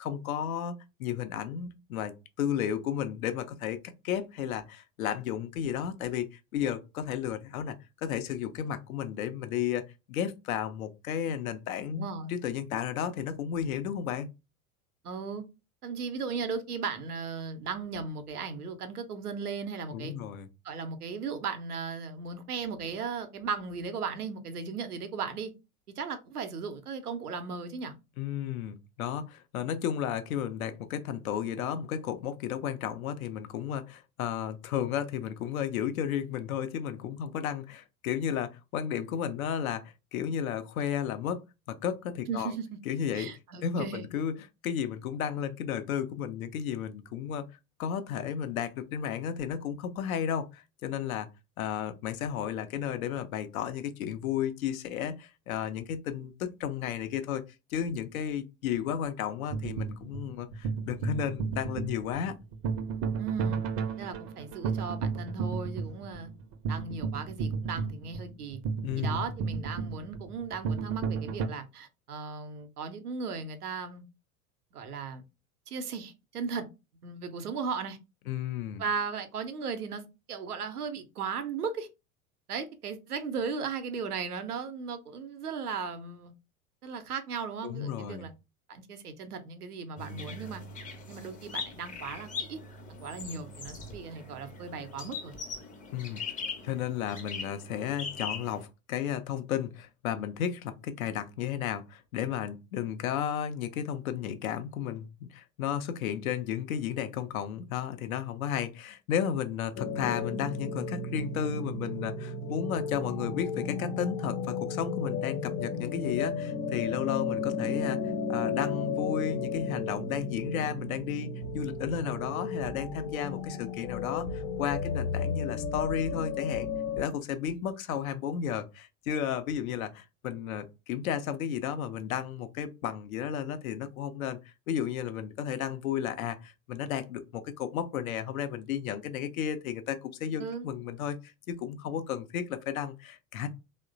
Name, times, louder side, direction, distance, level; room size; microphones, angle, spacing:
voice 1, 0.0-3.8 4.0-14.3 19.9-20.5 28.2-42.5 42.9-43.3 43.6-47.4 47.8-51.3 51.6-57.4 57.7-62.3 68.8-69.2 78.3-78.8 87.6-88.3 95.9-96.2 96.6-118.0 118.3-126.7 127.0-143.5, left 9 dB, 70° left, 0.5 m, -33 dB
voice 2, 11.9-12.3 15.0-15.4 15.8-20.1 20.6-25.5 26.0-27.9 42.3-42.7 43.1-44.0 63.2-63.6 64.0-66.3 66.7-68.6 69.0-74.0 74.7-75.2 75.7-76.7 77.0-78.0 78.8-80.0 80.3-81.9 82.5-86.3 86.8-88.3 88.7-90.6 91.1-92.6 92.9-95.3 140.4-140.7, right 5 dB, 85° right, 0.6 m, -36 dB
sound 1, 59.5-71.5, right 5 dB, 45° right, 0.5 m, -33 dB
sound 2, 90.0-98.6, left 4 dB, 20° left, 0.6 m, -41 dB
sound 3, 109.8-127.0, left 5 dB, 50° left, 0.9 m, -34 dB
3.0 x 2.1 x 2.4 m
figure-of-eight pair, 75°, 44 cm